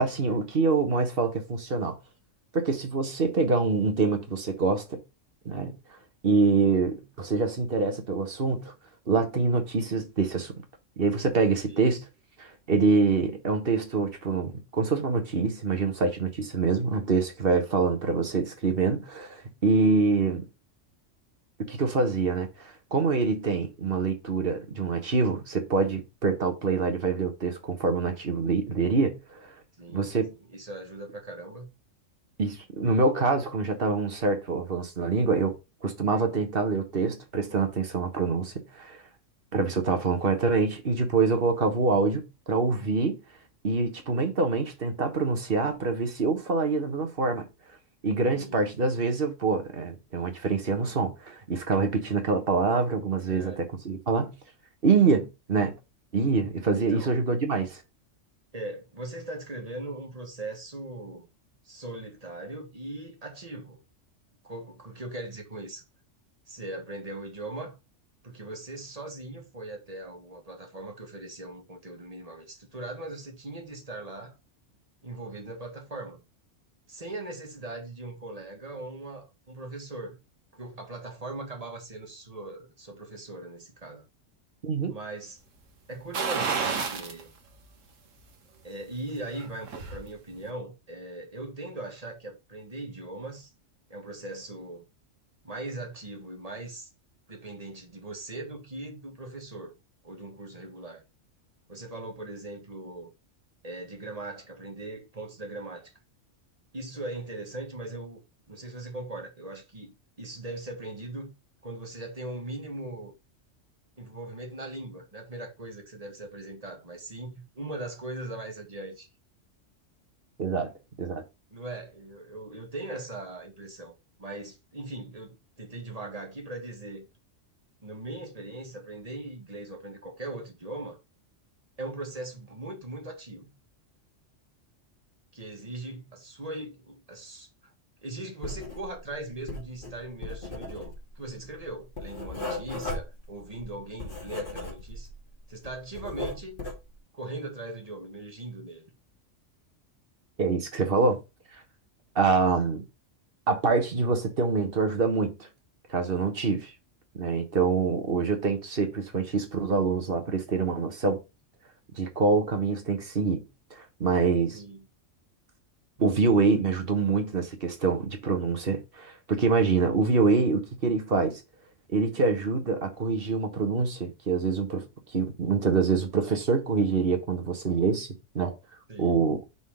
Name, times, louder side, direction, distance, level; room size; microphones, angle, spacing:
voice 1, 0.0-1.9 2.5-5.0 5.4-5.7 6.2-8.7 9.1-10.5 11.0-12.0 12.4-20.5 21.6-29.5 29.9-30.3 32.4-35.5 35.8-39.0 39.5-43.2 43.6-47.5 48.0-54.3 54.8-55.8 56.1-57.8 84.6-85.0 120.4-120.7 121.0-121.2 150.4-151.2 152.1-152.8 153.5-155.5 155.9-156.7 157.1-161.2 162.0-163.4 163.8-164.6 166.0-171.4 171.9-174.8 175.1-178.1 178.3-178.5 179.0-179.4, right 4 dB, 50° right, 1.4 m, -25 dB
voice 2, 29.8-30.1 30.4-31.7 48.3-48.6 53.3-53.6 56.7-57.1 58.5-61.3 61.6-63.8 64.4-65.8 66.5-67.8 68.2-74.4 75.0-76.2 76.9-80.2 80.5-84.0 84.9-85.4 85.9-87.3 88.6-93.5 93.9-94.9 95.4-96.9 97.3-99.7 100.0-101.0 101.7-103.1 103.6-105.9 106.7-108.2 108.5-111.3 111.6-113.1 114.0-119.1 121.5-127.1 127.8-131.0 131.8-133.5 135.3-137.7 138.0-145.1 145.5-146.6 147.1-148.8 164.5-164.9 178.9-179.3, right 2 dB, 30° right, 1.7 m, -39 dB
sound 1, 86.1-87.2 87.6-87.7 89.2-90.0 90.4-90.5, right 5 dB, 80° right, 1.4 m, -30 dB
Writing, 138.4-139.1 139.3-145.2 145.5-146.9, left 2 dB, 45° left, 2.7 m, -37 dB
5.7 x 4.0 x 4.9 m
omnidirectional pair, 1.3 m